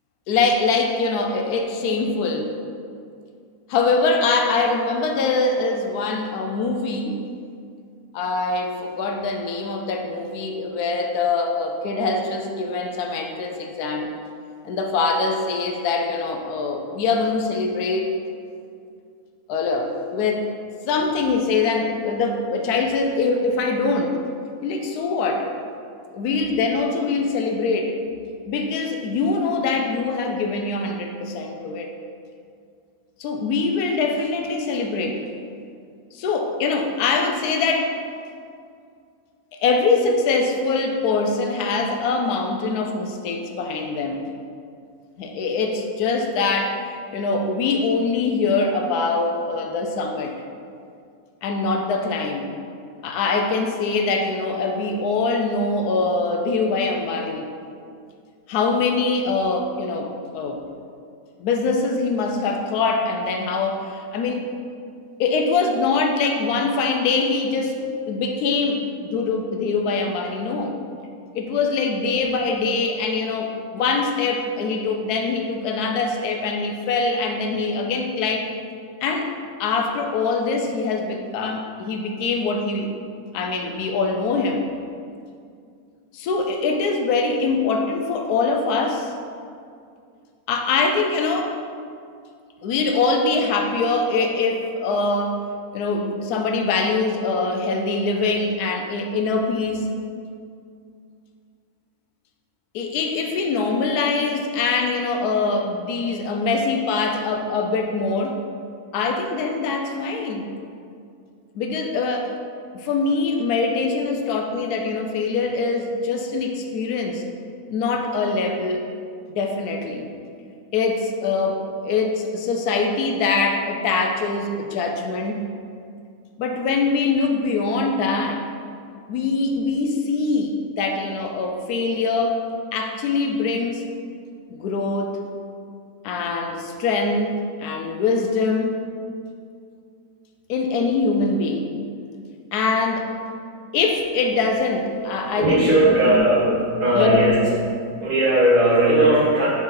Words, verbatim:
like like you know, it's shameful. However, i, I remember there is one uh, movie. I forgot the name of that movie where the uh, kid has just given some entrance exam, and the father says that, you know, uh, we are going to celebrate uh, with something. He says, and the child says, if, if I don't, he's like, so what? We'll then also we'll celebrate because you know that you have given your hundred percent to it. So we will definitely celebrate. So, you know, I would say that every successful person has a mountain of mistakes behind them. I- It's just that, you know, we only hear about uh, the summit and not the climb. I I can say that, you know, uh, we all know uh, Dhirubhai Ambani. How many, uh, you know, uh, businesses he must have thought, and then how, I mean, it, it was not like one fine day he just became Dhuru- Dhirubhai Ambani. No, it was like day by day, and you know, one step he took, then he took another step, and he fell, and then he again climbed. And after all this, he has become, he became what he, I mean, we all know him. So it is very important for all of us. I, I think, you know, we'd all be happier i- if, uh, you know, somebody values uh, healthy living and i- inner peace. I- i- If we normalize and, you know, uh, these uh, messy parts a, a bit more, I think then that's fine. Because uh, for me, meditation has taught me that, you know, failure is just an experience, not a level. Definitely, it's uh, it's society that attaches judgment. But when we look beyond that, we we see that, you know, a failure actually brings growth and strength and wisdom in any human being. And if it doesn't, I, I We think, should, uh, uh, yeah. yes, we are uh, running out of time.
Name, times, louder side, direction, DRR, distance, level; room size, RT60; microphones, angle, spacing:
voice 1, 0.3-2.5 3.7-7.2 8.1-14.1 14.6-18.1 19.5-20.5 20.8-24.1 24.6-25.5 26.1-27.9 28.5-31.9 33.2-35.2 36.1-38.0 39.6-44.2 45.2-50.4 51.4-52.5 53.0-57.5 58.5-60.6 61.4-64.4 65.2-68.9 69.1-70.8 71.3-78.5 79.0-79.3 79.6-82.9 83.3-84.6 86.1-89.1 90.5-91.5 92.6-95.4 95.7-99.9 102.7-108.4 108.9-110.5 111.5-112.3 112.7-117.2 117.7-118.9 119.4-120.1 120.7-125.5 126.4-128.4 129.1-132.4 132.7-133.8 134.5-135.2 136.0-138.8 140.5-141.7 142.5-143.1 143.7-146.5 146.9-147.5, left 4 dB, 90° left, 4 dB, 1.1 m, -23 dB
voice 2, 145.3-147.5 148.0-149.5, right 1 dB, 90° right, -8 dB, 2.1 m, -18 dB
6.1 x 4.3 x 3.8 m, 2.3 s
omnidirectional pair, 1.6 m